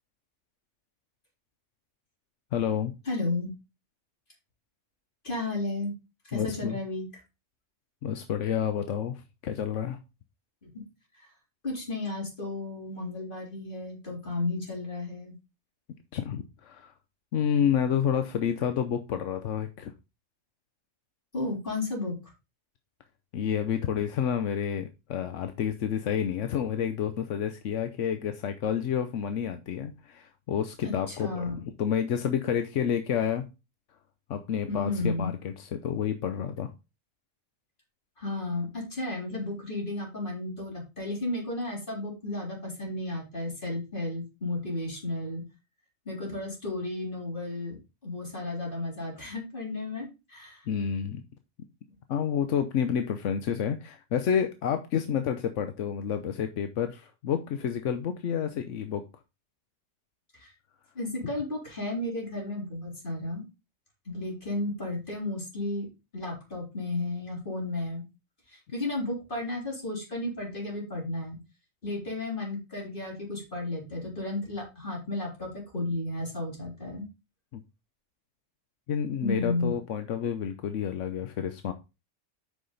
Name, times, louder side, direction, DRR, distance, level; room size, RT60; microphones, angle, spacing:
voice 1, 2.5-3.0 6.3-6.8 8.0-10.0 16.1-16.9 17.3-19.9 23.3-31.4 31.8-33.4 34.3-36.7 50.7-51.2 52.1-59.0 61.2-61.3 77.5-77.6 78.9-81.7, left 8 dB, 85° left, 8 dB, 1.1 m, -29 dB
voice 2, 3.1-3.5 5.2-5.9 6.2-7.2 10.6-10.8 11.2-11.3 11.6-15.3 21.3-22.3 30.8-31.5 34.7-35.3 38.2-45.4 46.1-47.8 48.0-50.6 60.3-60.5 61.0-63.4 64.1-65.9 66.1-68.1 68.5-71.4 71.8-77.1 79.2-79.7, left 2 dB, 45° left, -1 dB, 3.7 m, -33 dB
8.3 x 5.9 x 3.9 m, 0.27 s
omnidirectional pair, 1.2 m